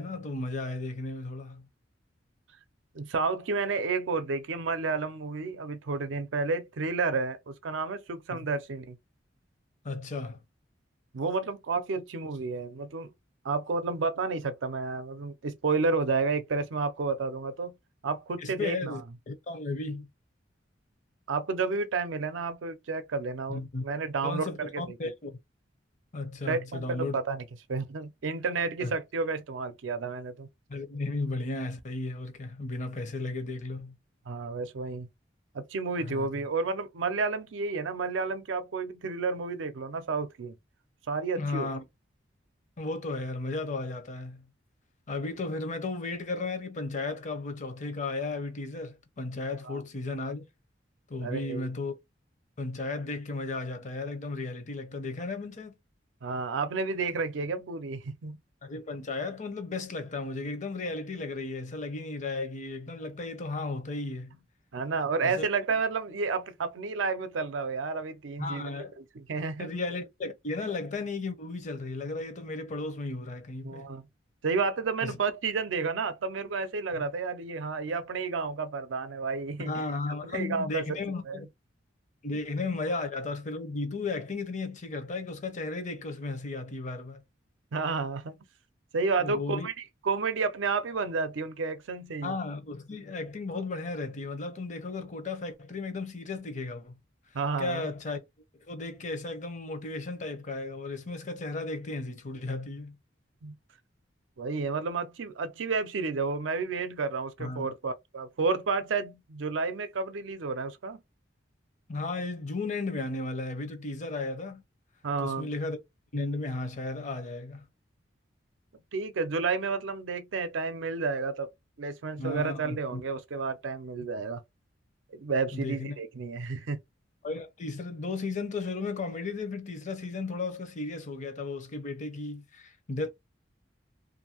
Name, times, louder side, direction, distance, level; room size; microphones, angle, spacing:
voice 1, 0.0-1.7 8.3-8.5 9.8-10.4 18.4-20.1 23.5-23.9 24.2-25.3 26.1-27.2 28.8-28.9 30.7-34.0 36.0-36.5 41.4-41.8 42.8-44.5 45.1-50.4 51.1-51.9 52.6-55.7 58.6-64.4 65.2-65.4 68.4-68.9 69.6-73.9 75.0-75.2 79.6-81.5 82.2-87.2 89.2-89.7 92.2-97.0 97.6-98.2 98.7-103.0 107.4-107.7 111.9-114.6 115.2-115.8 116.1-117.6 122.2-123.0 125.5-126.0 127.2-133.1, left 3 dB, 40° left, 0.6 m, -35 dB
voice 2, 2.9-8.9 11.1-13.1 13.4-17.7 18.0-19.0 21.3-24.9 26.4-27.4 27.7-30.5 34.3-35.1 35.5-40.5 41.1-41.7 49.7-49.8 51.2-51.7 56.2-58.4 64.7-68.6 69.0-69.7 73.6-74.0 74.4-79.7 80.3-81.0 81.3-81.4 87.7-88.4 88.9-92.4 97.3-97.9 103.4-103.6 104.4-111.0 115.0-115.5 118.9-121.5 121.8-124.4 125.1-126.8, right 4 dB, 85° right, 0.5 m, -31 dB
2.6 x 2.6 x 2.8 m
head